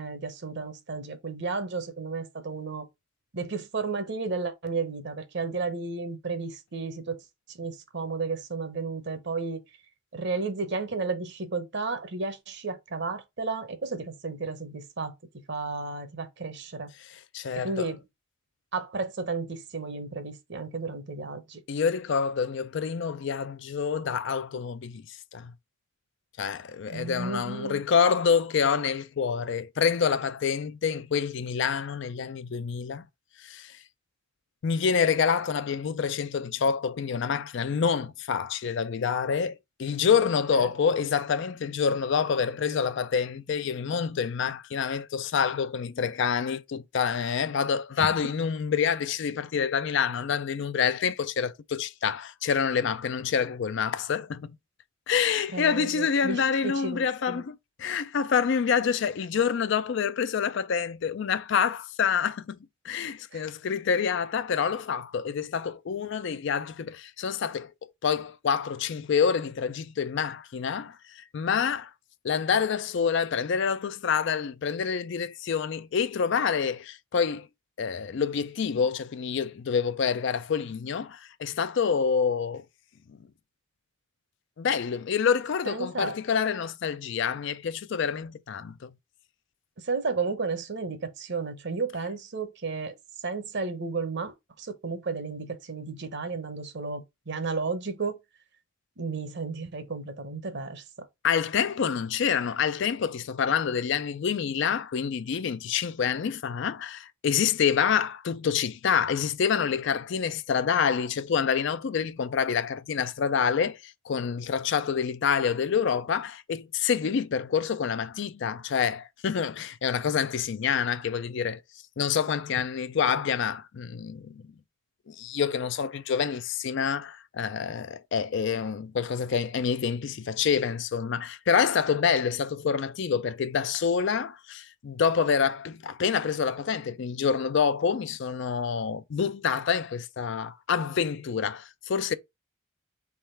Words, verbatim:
di assoluta nostalgia. Quel viaggio secondo me è stato uno dei più formativi della mia vita, perché al di là di imprevisti, situazioni scomode che sono avvenute, poi realizzi che anche nella difficoltà riesci a cavartela e questo ti fa sentire soddisfatto, ti fa, ti fa crescere. E Certo. quindi apprezzo tantissimo gli imprevisti anche durante i viaggi. Io ricordo il mio primo viaggio da automobilista, cioè ed è una un Mm. ricordo che ho nel cuore. Prendo la patente in quel di Milano negli anni duemila, mi viene regalata una B M W trecentodiciotto, quindi una macchina non facile da guidare. Il giorno Ok. dopo, esattamente il giorno dopo aver preso la patente, io mi monto in macchina, metto salgo con i tre cani, tutta, eh, vado, vado in Umbria, decido di partire da Milano andando in Umbria. Al tempo c'era tutto città, c'erano le mappe, non c'era Google Maps. E ho deciso Eh, di andare in Umbria a difficilissimo. farmi, a farmi un viaggio, cioè il giorno dopo aver preso la patente, una pazza sc- scriteriata, però l'ho fatto ed è stato uno dei viaggi più belli. Sono state poi quattro cinque ore di tragitto in macchina, ma l'andare da sola, prendere l'autostrada, il- prendere le direzioni e trovare poi eh, l'obiettivo, cioè quindi io dovevo poi arrivare a Foligno, è stato bello, e lo ricordo con Senza, particolare nostalgia, mi è piaciuto veramente tanto. senza comunque nessuna indicazione, cioè io penso che senza il Google Maps o comunque delle indicazioni digitali, andando solo di analogico, mi sentirei completamente persa. Al tempo non c'erano, al tempo ti sto parlando degli anni duemila, quindi di venticinque anni fa, esisteva tutto città, esistevano le cartine stradali, cioè tu andavi in autogrill, compravi la cartina stradale con il tracciato dell'Italia o dell'Europa e seguivi il percorso con la matita, cioè è una cosa antisignana che voglio dire, non so quanti anni tu abbia, ma mh, io che non sono più giovanissima eh, è, è un- qualcosa che ai miei tempi si faceva, insomma. Però è stato bello, è stato formativo perché da sola, dopo aver app- appena preso la patente, quindi il giorno dopo, mi sono buttata in questa avventura. Forse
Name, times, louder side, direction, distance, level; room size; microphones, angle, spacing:
voice 1, 0.0-2.8 3.3-7.2 7.5-9.6 10.1-15.1 15.5-16.9 17.5-18.0 18.7-21.6 26.9-27.8 40.5-40.6 55.5-57.4 63.3-63.4 85.7-86.1 89.8-92.9 93.2-94.3 94.6-98.2 99.0-100.8, right 4 dB, 55° right, 0.8 m, -33 dB
voice 2, 17.0-17.9 21.7-25.5 26.4-33.0 33.4-33.8 34.6-54.5 55.1-62.6 62.8-67.7 68.0-71.9 72.2-77.5 77.8-82.6 83.1-83.2 84.6-88.9 101.2-121.6 122.0-124.5 125.1-142.1, left 6 dB, 60° left, 0.4 m, -27 dB
3.6 x 3.1 x 4.4 m
head